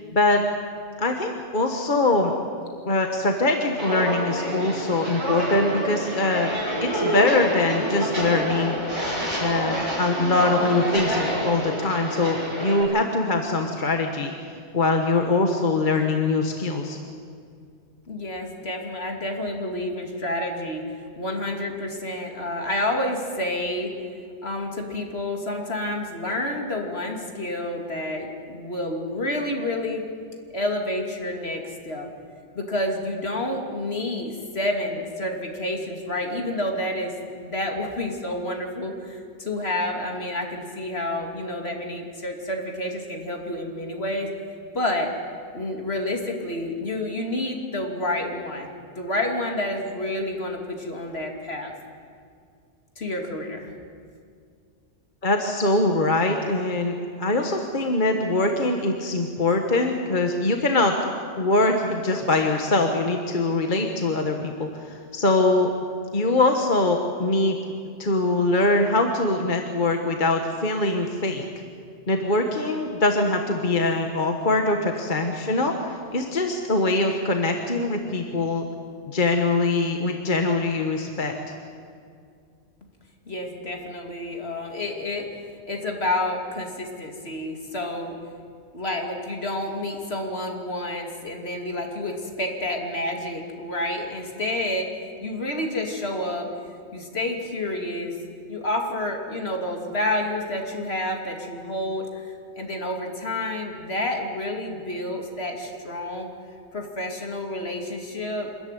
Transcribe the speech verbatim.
But I think also uh, strategic learning is also important because uh, it's better than just learning uh, a lot of new things all all the time. So you have to have some strategy while you're also learning new skills. Yes, definitely. I definitely believe in strategy one hundred percent. Uh, I always say um, to people sometimes learn the one skill that will really, really elevate your next step because you don't need seven certifications, right? Even though that is that would be so wonderful to have. I mean, I can see how you know that many cert- certifications can help you in many ways, but realistically, you you need the right one, the right one that is really going to put you on that path to your career. That's so right. And I also think networking it's important because you cannot work just by yourself. You need to relate to other people. So you also need to learn how to network without feeling fake. Networking doesn't have to be an awkward or transactional. It's just a way of connecting with people genuinely with genuinely respect. Yes, definitely. Um, it, it it's about consistency. So, like, like you don't meet someone once and then be like you expect that magic, right? Instead, you really just show up. You stay curious. You offer, you know, those values that you have that you hold, and then over time, that really builds that strong professional relationship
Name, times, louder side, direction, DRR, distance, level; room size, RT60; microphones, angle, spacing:
voice 1, 0.1-0.4 1.0-2.3 2.9-6.5 6.8-8.7 9.4-14.3 14.7-17.0 55.2-60.9 61.4-65.7 66.1-67.6 68.0-71.4 72.1-78.7 79.1-81.3, left 2 dB, 45° left, 3 dB, 1.5 m, -23 dB
Walk footsteps, 3.8-12.8, equal, 25° right, 6.3 m, -28 dB
voice 2, 18.1-20.9 21.2-23.9 24.4-30.0 30.5-32.1 32.5-44.3 44.7-45.1 45.5-51.7 53.0-53.7 83.3-85.3 85.7-88.2 88.7-94.9 95.2-96.5 96.9-98.2 98.5-106.3 106.7-108.5, left 1 dB, 65° left, 2 dB, 2.9 m, -29 dB
25.5 x 14.0 x 9.8 m, 2.3 s
omnidirectional pair, 1.1 m